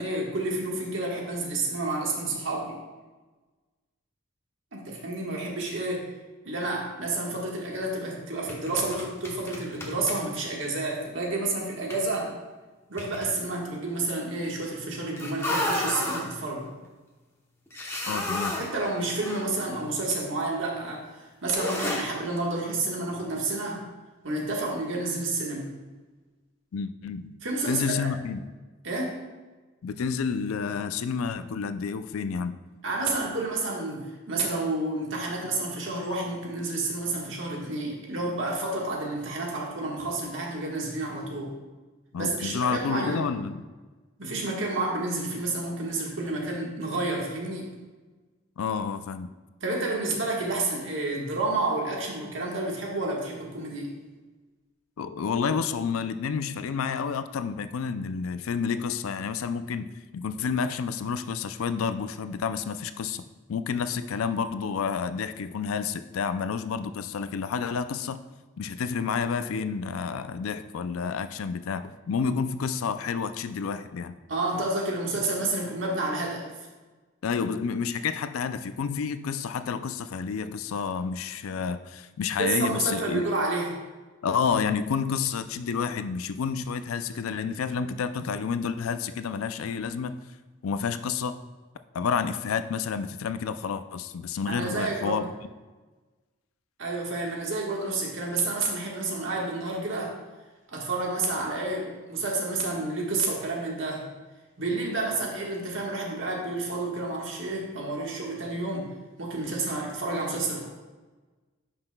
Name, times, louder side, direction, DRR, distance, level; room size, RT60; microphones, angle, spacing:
voice 1, 0.0-2.8 4.7-6.1 6.4-12.3 12.9-16.7 18.6-23.8 24.2-25.7 27.4-28.1 28.8-29.2 32.8-41.6 42.2-43.2 44.2-47.7 49.6-53.9 74.3-76.7 82.4-83.7 94.5-95.2 96.8-100.1 100.7-104.0 104.6-108.9 109.2-110.7, right 2 dB, 65° right, -1 dB, 1.4 m, -30 dB
sound 1, 8.5-10.2 11.9-12.0 13.0-13.3 15.2-16.2 17.7-19.4 19.8-19.9 21.6-22.0, left 1 dB, 15° left, 0.9 m, -32 dB
voice 2, 18.1-18.6 26.7-27.4 27.7-28.5 29.8-32.6 42.1-43.6 48.6-49.3 55.0-63.2 63.5-68.2 68.6-74.2 77.2-83.2 84.2-90.2 90.6-91.3 91.9-95.3, left 6 dB, 85° left, 11 dB, 0.4 m, -30 dB
9.7 x 5.8 x 2.2 m, 1.3 s
head